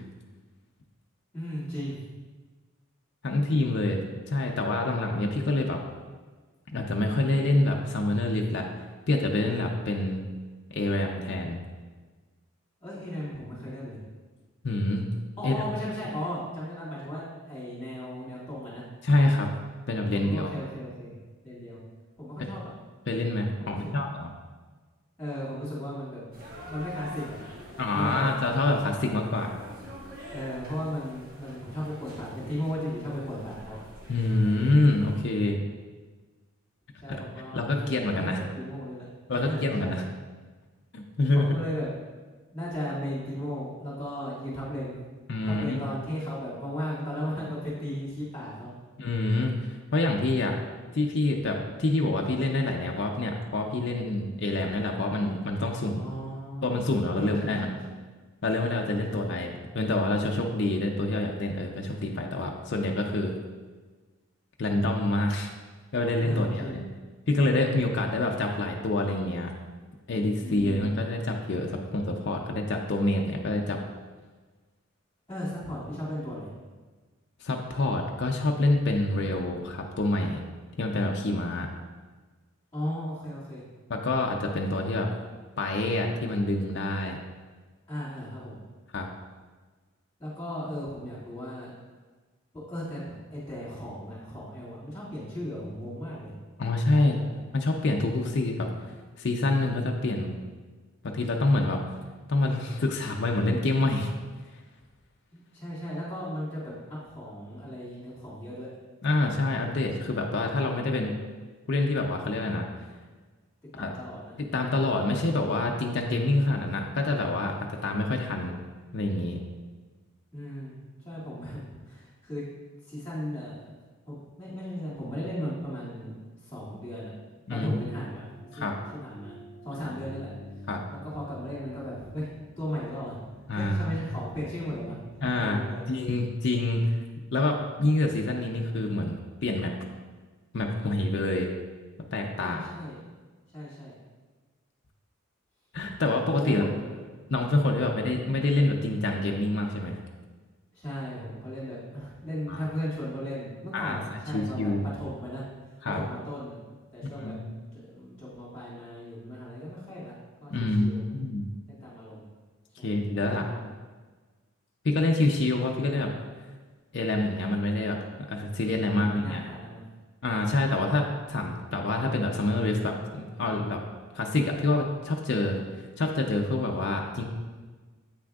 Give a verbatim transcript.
อืมจริงทั้งทีมเลยใช่แต่ว่าหลังๆเนี่ยพี่ก็เลยแบบอาจจะไม่ค่อยได้เล่นแบบ Summoner Rift แล้วพี่อาจจะไปเล่นแบบเป็น เอ แรม แทนเอ้ยเอเดนผมไม่เคยเล่นเลยอืมอ๋อเออ๋อไม่ใช่ไม่ใช่อ๋อจำไม่ได้หมายถึงว่าไอแนวแนวตรงอะนะใช่ครับเป็นแบบเลนเดียวโอเคโอเคโอเคเรียนเดียวผมไม่ค่อยชอบอ่ะไปเล่นไหมอ๋อไม่ชอบเหรอเออผมรู้สึกว่ามันแบบมันไม่คลาสสิกอ่ะอ๋อมันแบบจะชอบแบบคลาสสิกมากกว่าเออเพราะว่ามันมันผมชอบไปปวดขาเป็นที่โม่จริงชอบไปปวดขาเขาอืมโอเคใช่ผมก็เราก็เกรียนเหมือนกันนะน่าจะตีโม่นี่แหละเราก็เกรียนเหมือนกันนะ ผมก็เลยแบบน่าจะเมนติโมแล้วก็ยืนท็อปเลนอืท็อปเลนตอนมที่เขาแบบว่างๆตอนนั้นว่างก็ไปตีคีป่าเขาอืมเพราะอย่างพี่อ่ะที่พี่แบบที่พี่บอกว่าพี่เล่นได้หลายแนวเพราะเนี่ยเพราะพี่เล่นเอแรมนั่นแหละเพราะมันมันต้องสุ่มอ๋ตัวมันสุ่มเราก็เลือกไม่ได้มันเราเลือกไม่ได้เราจะเล่นตัวใดเป็นแต่ว่าเราโชคดีได้ตัวที่เราอยากเล่นเออก็โชคดีไปแต่ว่าส่วนใหญ่ก็คือแรนดอมมากก็ไม่ได้เล่นตัวเดียวเลยพี่ก็เลยได้มีโอกาสได้แบบจับหลายตัวอะไรเงี้ย เอ ดี ซี อะไรมันก็ได้จับเยอะสับพงซัพพอร์ตก็ได้จับตัวเมนเนี่ยก็ได้จับ เออซัพพอร์ตพี่ชอบเล่นตัวเลยซัพพอร์ตก็ชอบเล่นเป็นเรลครับตัวใหม่ที่มันเป็นแบบขี่ม้าอ๋อโอเคโอเคแล้วก็อาจจะเป็นตัวที่แบบไปอะที่มันดึงได้อ่าอ่าครับผมครับแล้วก็เออผมอยากรู้ว่าเออแต่ไอแต่ของอะของแอลอะมันชอบเปลี่ยนชื่ออะผมงงมากเลยอ๋อใช่มันชอบเปลี่ยนทุกๆซีแบบซีซั่นหนึ่งก็จะเปลี่ยนบางทีเราต้องเหมือนแบบต้องมาศึกษาใหม่เหมือนเล่นเกมใหม่ใช่ใช่แล้วก็มันจะแบบอัพของอะไรในของเยอะด้วยอ่าใช่อัปเดตคือแบบว่าถ้าเราไม่ได้เป็นผู้เล่นที่แบบว่าเขาเรียกอะไรนะ ติดอ่ะตามตลอดนะติดตามตลอดไม่ใช่แบบว่าจริงจังเกมมิ่งขนาดนั้นนะก็จะแบบว่าอาจจะตามไม่ค่อยทันอะไรอย่างนี้อืมใช่ผมคือซีซั่นเอ่อผมไม่ไม่ใช่ซีซั่นผมไม่ได้เล่นมันประมาณสองเดือนอะตอนที่ผมเป็นห่างอะคที่รับที่ผ่านมาสองสามเดือนนี่แหละครับแล้วก็พอกลับมาเล่นมันก็แบบเฮ้ยตัวใหม่ก็อ่เฮ้ยทำไมาของเปลี่ยนชื่อหมดเลยวะอ่างงเลยจริงจริงแล้วแบบยิ่งกับซีซั่นนี้นี่คือเหมือนเปลี่ยนแมปแมปใหม่เลยแตกต่างใช่ใช่ใช่แต่ว่าปกติแล้วน้องเป็นคนที่แบบไม่ได้ไม่ได้เล่นแบบจริงจังเกมมิ่งมากใช่ไหมใช่ผมก็เล่นแบบเล่นถ้าเพื่อนชวนก็เล่นเมื่ออ่าก่อนอ่ะใช่ตอนชิวแบบประถมมานะๆครับประถมมาต้นแต่อืช่วงแบบมจจบมปลายมาอยู่มหาลัยก็ไม่ค่อยละก็อืชิวมๆเล่นตามอารมณ์โอเคใช่เดี๋ยวละ พี่ก็เล่นชิวๆเพราะพี่ก็เล่นแบบเอแรมอย่างเงี้ยมันไม่ได้แบบซีเรียสอะไรมากอย่างเงี้ยหน้าขนาดนั้นนะอ่าใช่แต่ว่าถ้าถามแต่ว่าถ้าเป็นแบบ Summer Rift แบบเอาแบบคลาสสิกอะพี่ก็ชอบเจอชอบจะเจอพวกแบบว่าจริง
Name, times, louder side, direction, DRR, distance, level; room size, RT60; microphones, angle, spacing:
voice 1, 1.3-2.0 12.8-14.0 15.4-18.8 20.1-21.1 21.4-21.8 22.2-22.7 23.5-23.9 25.2-26.2 26.6-27.4 27.9-28.3 30.3-33.8 37.0-40.0 41.4-41.9 42.5-45.0 45.4-48.7 56.0-56.7 57.2-58.0 59.1-59.4 66.2-66.8 70.4-71.0 75.3-76.5 82.7-83.6 87.9-88.6 90.2-91.7 92.7-96.3 96.9-97.4 105.3-108.7 113.8-114.3 120.3-120.8 121.0-121.6 121.9-122.5 122.9-123.7 124.1-126.2 126.4-127.1 127.5-129.4 129.6-130.3 130.9-132.3 132.6-133.2 133.5-135.0 135.4-135.8 142.4-143.0 143.5-144.0 146.4-146.9 147.8-148.1 150.7-155.4 155.8-156.6 156.9-157.4 157.7-160.1 160.4-161.1 161.7-162.3 162.8-163.5 168.9-169.8, equal, 10° left, -9 dB, 2.1 m, -36 dB
voice 2, 3.2-4.0 4.3-5.8 6.7-8.7 9.1-10.2 10.7-11.6 14.6-15.1 15.4-15.5 19.0-19.5 19.9-20.5 22.4-22.5 23.1-24.3 27.8-29.6 34.1-35.6 37.1-37.2 37.5-38.4 39.3-40.0 40.9-41.5 45.3-45.9 49.0-50.6 50.9-56.0 56.6-57.7 58.4-63.3 64.6-65.5 65.9-66.9 67.3-69.5 70.1-73.8 77.4-80.4 80.8-81.7 83.9-85.1 85.6-87.2 88.9-89.1 96.6-97.2 97.5-98.7 99.2-100.4 101.0-101.8 102.3-104.1 109.0-111.1 111.7-112.7 113.7-113.9 114.4-118.6 118.9-119.4 127.5-127.9 128.5-128.7 129.8-129.9 130.7-130.8 133.5-134.1 135.2-135.6 135.9-137.0 137.3-139.7 140.5-141.5 142.1-142.6 145.7-146.6 147.3-150.0 152.5-152.6 153.7-154.0 154.3-154.8 155.8-156.0 157.2-157.5 160.5-161.5 162.8-163.7 164.8-166.1 166.9-168.0 168.3-169.4 170.2-173.8 174.1-175.6 176.0-177.2, left 2 dB, 55° left, 1 dB, 0.5 m, -27 dB
sound 1, 26.3-35.2, left 1 dB, 45° right, 1.4 m, -45 dB
sound 2, 127.5-135.5, equal, 20° right, 1.8 m, -48 dB
8.2 x 6.0 x 2.4 m, 1.3 s
head